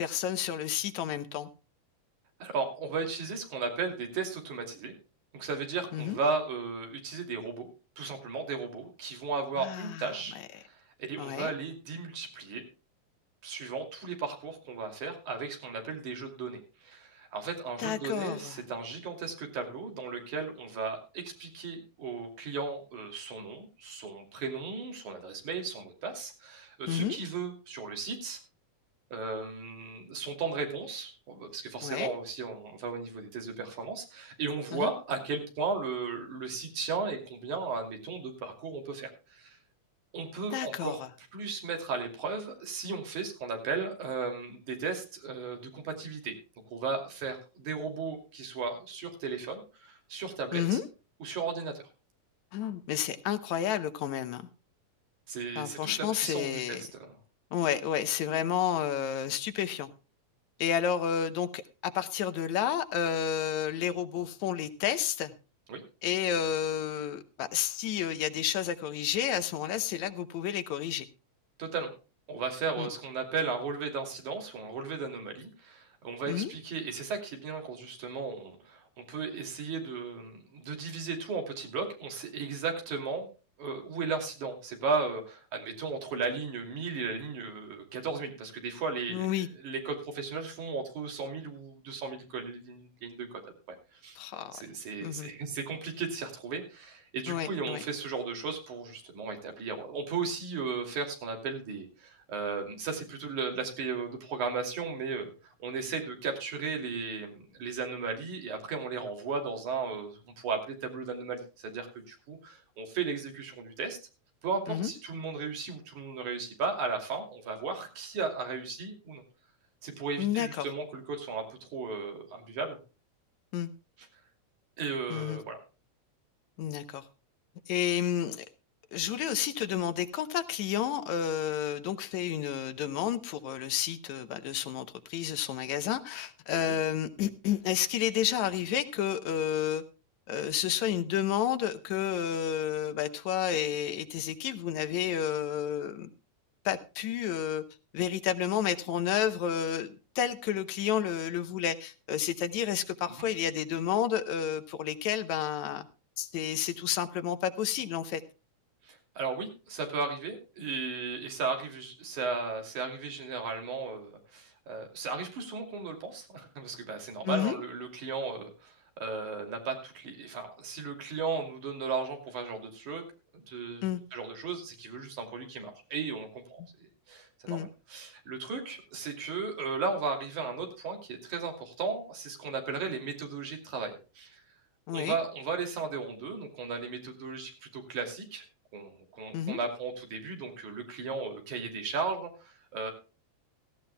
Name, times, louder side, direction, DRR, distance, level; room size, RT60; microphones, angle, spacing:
voice 1, 0.0-1.5 5.9-6.2 9.6-10.1 11.2-11.5 17.8-18.6 26.9-27.2 31.8-32.1 34.7-34.9 40.5-41.0 50.5-50.9 52.5-54.5 55.6-56.8 57.5-59.9 60.6-65.3 66.0-71.1 72.8-72.9 76.3-76.5 89.1-89.5 94.2-94.6 95.0-95.3 97.3-97.8 114.7-114.9 120.2-120.7 123.5-123.7 125.1-125.4 126.6-127.0 127.7-128.5 128.9-139.8 140.3-146.1 146.7-147.6 147.9-155.9 156.2-158.2 167.2-167.6 173.8-174.0 177.5-177.7 184.9-185.2 189.3-189.6, left 10 dB, 80° left, 11 dB, 2.2 m, -31 dB
voice 2, 2.4-4.9 5.3-7.7 8.0-10.3 10.6-12.6 13.4-28.4 29.1-39.6 40.1-41.0 41.3-46.4 46.7-50.8 51.2-51.9 55.3-57.1 65.7-65.8 71.6-71.9 72.3-83.3 83.6-93.4 93.7-94.2 94.5-114.0 114.4-119.2 119.8-122.8 124.0-124.1 124.8-125.6 136.7-136.8 153.2-153.3 158.8-173.0 173.3-173.8 174.1-184.4 184.9-188.4 188.7-192.9, right 4 dB, 85° right, 4 dB, 4.1 m, -35 dB
17.0 x 15.5 x 2.2 m, 0.33 s
omnidirectional pair, 3.3 m